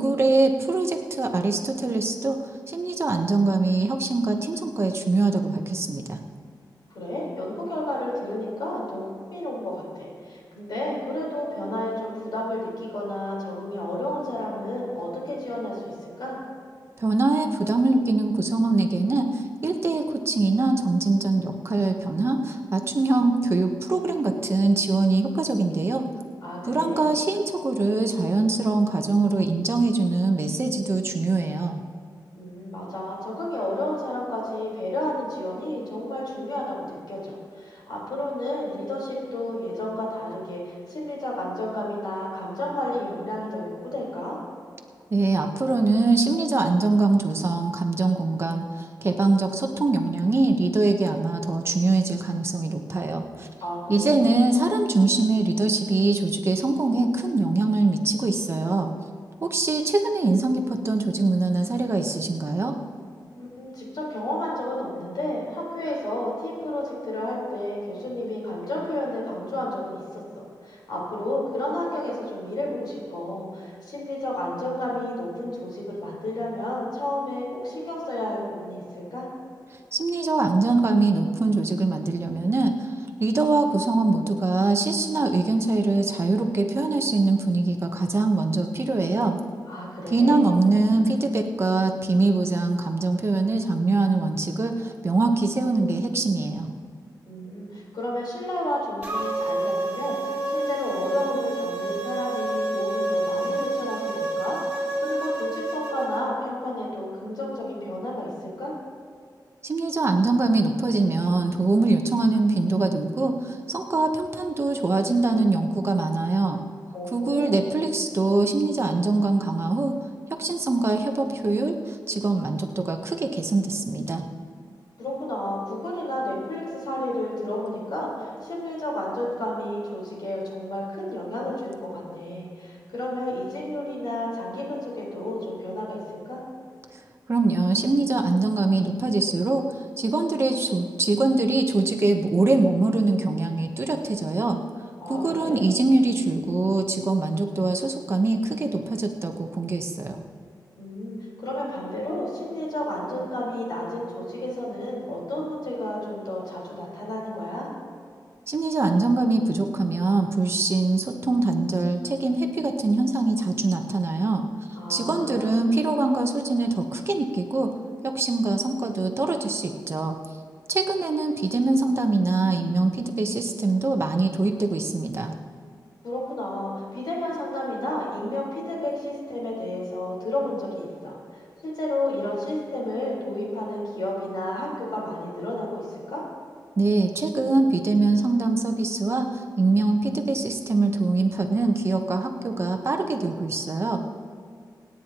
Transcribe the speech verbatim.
꿀의 프로젝트 아리스토텔레스도 심리적 안정감이 혁신과 팀 성과에 중요하다고 밝혔습니다. 그래? 연구 결과를 들으니까 더 흥미로운 것 같아. 근데 그래도 변화에 좀 부담을 느끼거나 적응이 어려운 사람은 어떻게 지원할 수 있을까? 변화에 부담을 느끼는 구성원에게는 일 대일 코칭이나 점진적 역할 변화, 맞춤형 교육 프로그램 같은 지원이 효과적인데요. 아, 불안과 그래? 시행착오를 자연스러운 과정으로 인정해주는 메시지도 중요해요. 음, 맞아. 적응이 어려운 사람까지 배려하는 지원이 정말 중요하다고 느껴져. 앞으로는 리더십도 예전과 다르게 심리적 안정감이나 감정 관리 역량이 더 요구될까? 네, 앞으로는 심리적 안정감 조성, 감정 공감, 개방적 소통 역량이 리더에게 아마 더 중요해질 가능성이 높아요. 아, 그래? 이제는 사람 중심의 리더십이 조직의 성공에 큰 영향을 미치고 있어요. 혹시 최근에 인상 깊었던 조직 문화나 사례가 있으신가요? 음, 직접 경험한 적은 없는데 학교에서 팀 프로젝트를 할 때 교수님이 감정 표현을 강조한 적이 있었어. 앞으로 그런 환경에서 좀 일해보고 싶어. 심리적 안정감이 높은 조직을 만들려면 처음에 꼭 신경 써야 할 부분이 있을까? 심리적 안정감이 높은 조직을 만들려면은 리더와 구성원 모두가 실수나 의견 차이를 자유롭게 표현할 수 있는 분위기가 가장 먼저 필요해요. 아, 비난 그래? 없는 피드백과 비밀 보장, 감정 표현을 장려하는 원칙을 명확히 세우는 게 핵심이에요. 음, 그러면 신뢰와 존중이 잘 생기면 실제로 어려움을 겪는 사람이 도움을 더 많이 요청하게 될까? 그리고 조직 성과나 평판에도 긍정적인 변화가 있을까? 심리적 안정감이 높아지면 도움을 요청하는 빈도가 늘고 성과와 평판도 좋아진다는 연구가 많아요. 구글, 어, 넷플릭스도 심리적 안정감 강화 후 혁신성과 협업 효율, 직원 만족도가 크게 개선됐습니다. 그렇구나. 구글이나 넷플릭스 사례를 들어보니까 심리적 안정감이 조직에 정말 큰 영향을 주는 것 같네. 그러면 이직률이나 장기 분석에도 좀 변화가 있을까? 그럼요. 심리적 안정감이 높아질수록 직원들의 조- 직원들이 조직에 오래 머무르는 경향이 뚜렷해져요. 아, 구글은 그래? 이직률이 줄고 직원 만족도와 소속감이 크게 높아졌다고 공개했어요. 음, 그러면 반대로 심리적 안정감이 낮은 조직에서는 어떤 문제가 좀 더 자주 나타나는 거야? 심리적 안정감이 부족하면 불신, 소통 단절, 책임 회피 같은 현상이 자주 나타나요. 아, 직원들은 그래? 피로감과 소진을 더 크게 느끼고 혁신과 성과도 떨어질 수 있죠. 최근에는 비대면 상담이나 익명 피드백 시스템도 많이 도입되고 있습니다. 그렇구나. 비대면 상담이나 익명 피드백 시스템에 대해서 들어본 적이 있어. 실제로 이런 시스템을 도입하는 기업이나 학교가 많이 늘어나고 있을까? 네, 최근 비대면 상담 서비스와 익명 피드백 시스템을 도입하는 기업과 학교가 빠르게 늘고 있어요.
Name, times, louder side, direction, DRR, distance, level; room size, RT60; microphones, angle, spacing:
voice 1, 0.0-6.2 17.0-26.1 26.6-31.8 45.1-53.5 53.9-58.9 59.4-62.8 79.9-82.8 83.2-89.4 90.1-96.7 109.6-116.6 117.1-120.0 120.3-124.2 137.3-139.7 140.0-144.6 145.1-150.2 158.5-164.4 164.9-167.7 168.0-170.2 170.7-175.3 186.8-194.0, right 3 dB, 35° right, 4 dB, 1.0 m, -23 dB
voice 2, 6.9-16.4 26.4-27.1 32.4-44.4 53.6-54.3 63.4-79.3 89.7-90.4 97.3-108.7 116.9-117.6 125.0-136.4 145.0-145.6 150.8-157.7 164.7-165.5 176.0-186.2, left 1 dB, 75° left, -4 dB, 4.3 m, -31 dB
sound 1, 99.0-106.2, right 2 dB, 20° right, 3.7 m, -28 dB
27.0 x 9.6 x 3.0 m, 2.2 s
wide cardioid pair, 175°, 7 cm